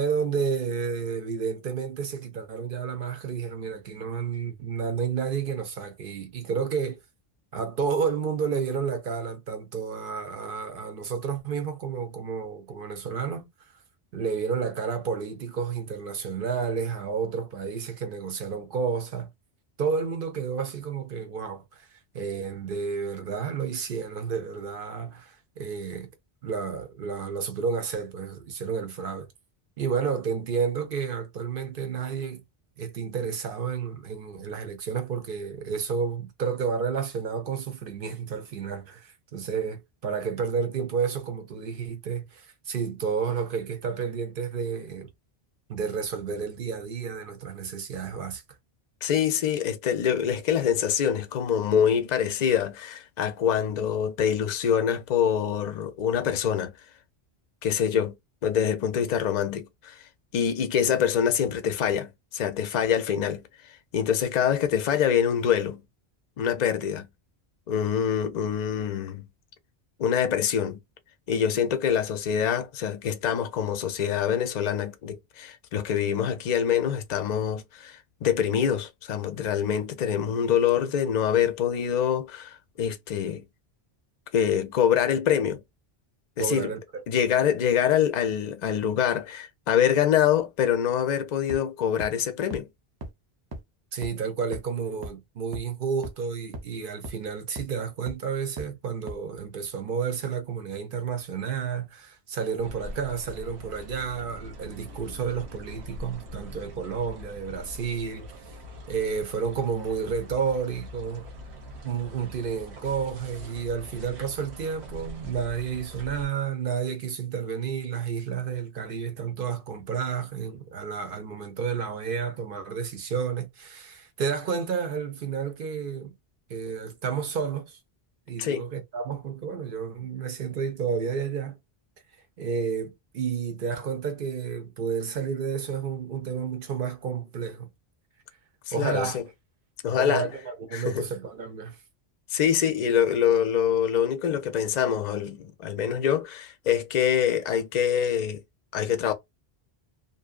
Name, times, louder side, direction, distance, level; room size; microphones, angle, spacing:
voice 1, 0.0-7.0 7.5-13.7 14.1-19.3 19.8-26.1 26.4-29.3 29.8-32.4 32.8-45.1 45.7-48.4 86.4-87.0 93.9-108.5 108.9-111.3 111.8-126.1 126.5-127.8 128.3-131.6 132.4-137.7 138.7-139.2 139.9-141.8, right 6 dB, 60° right, 0.7 m, -31 dB
voice 2, 49.0-56.7 57.6-58.1 58.4-60.0 60.3-65.8 66.4-67.1 67.7-69.3 70.0-70.8 71.3-83.4 84.3-85.6 86.4-86.7 87.1-92.7 128.4-128.7 138.7-139.2 139.8-140.3 140.7-141.1 142.3-148.4 148.7-149.1, left 8 dB, 55° left, 0.5 m, -25 dB
sound 1, 91.5-91.6 92.0-92.1 92.5-92.6 93.0-93.1 93.5-93.6 94.0-94.1 94.5-94.6 95.0-95.1 95.5-95.6 96.0-96.1 96.5-96.6 97.0-97.1 97.6-97.7 98.1-98.2 98.6-98.7 99.1-99.2, right 1 dB, 35° right, 0.4 m, -36 dB
sound 2, 102.6-116.3, left 1 dB, 85° right, 1.1 m, -43 dB
2.7 x 2.0 x 2.3 m
omnidirectional pair, 1.1 m